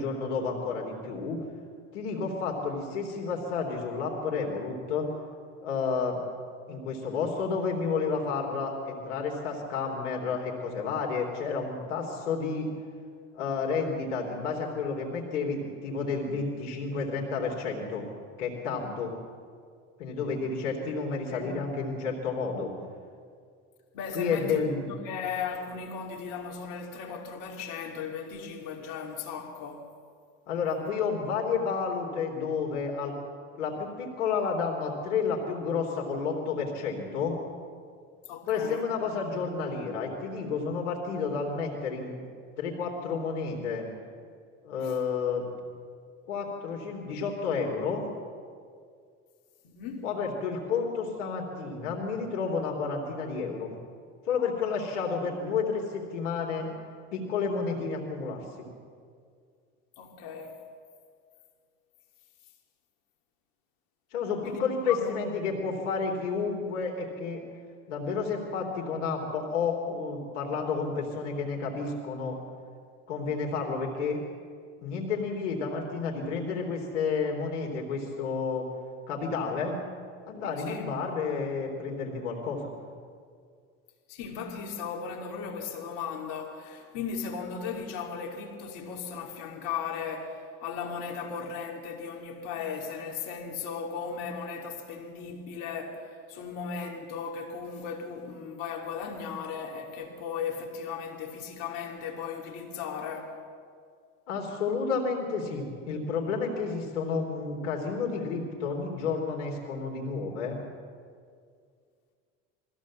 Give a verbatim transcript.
il giorno dopo ancora di più. Ti dico, ho fatto gli stessi passaggi sull'app Revolut, eh, in questo posto dove mi voleva far entrare sta scammer e cose varie. C'era un tasso di eh, rendita in base a quello che mettevi, tipo del venticinque trenta per cento, che è tanto. Quindi tu vedevi certi numeri salire anche in un certo modo. Beh, se Qui è metti del... conto che alcuni conti ti danno solo il tre quattro per cento, il venticinque per cento già è un sacco. Allora, qui ho varie valute dove al- la più piccola la danno a tre, la più grossa con l'otto per cento. Ok. Però è sempre una cosa giornaliera e ti dico, sono partito dal mettere in tre quattro monete eh, quattro, cinque, diciotto euro. Mhm. Ho aperto il conto stamattina, mi ritrovo una quarantina di euro. Solo perché ho lasciato per due o tre settimane piccole monetine accumularsi. Ok. Diciamo, sono Quindi piccoli diciamo... investimenti che può fare chiunque e che davvero se fatti con app o uh, parlando con persone che ne capiscono, conviene farlo perché niente mi vieta, Martina, di prendere queste monete, questo capitale, andare in un Sì. bar e prendermi qualcosa. Sì, infatti ti stavo ponendo proprio questa domanda. Quindi secondo te, diciamo, le cripto si possono affiancare alla moneta corrente di ogni paese, nel senso come moneta spendibile sul momento che comunque tu mm, vai a guadagnare e che puoi effettivamente fisicamente puoi utilizzare? Assolutamente sì. Il problema è che esistono un casino di cripto, ogni giorno ne escono di nuove.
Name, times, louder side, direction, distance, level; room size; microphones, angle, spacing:
voice 1, 0.0-1.4 1.9-5.1 5.6-6.2 6.7-12.7 13.3-18.1 18.4-19.1 20.0-22.7 24.1-24.9 30.5-33.1 33.5-37.4 38.5-42.2 42.6-43.9 44.6-45.4 46.3-48.0 50.0-53.7 54.3-56.7 57.1-58.7 64.1-67.4 67.9-72.4 73.1-74.2 74.8-78.7 79.1-79.8 80.3-82.6 104.3-110.6, left 5 dB, 85° left, 3.2 m, -31 dB
voice 2, 23.9-29.9 38.3-38.8 44.8-45.0 49.6-50.1 60.0-60.6 64.4-65.2 80.6-80.9 84.1-103.4, left 6 dB, 70° left, 3.0 m, -37 dB
23.5 x 15.5 x 7.5 m
supercardioid pair, 90°, 35 cm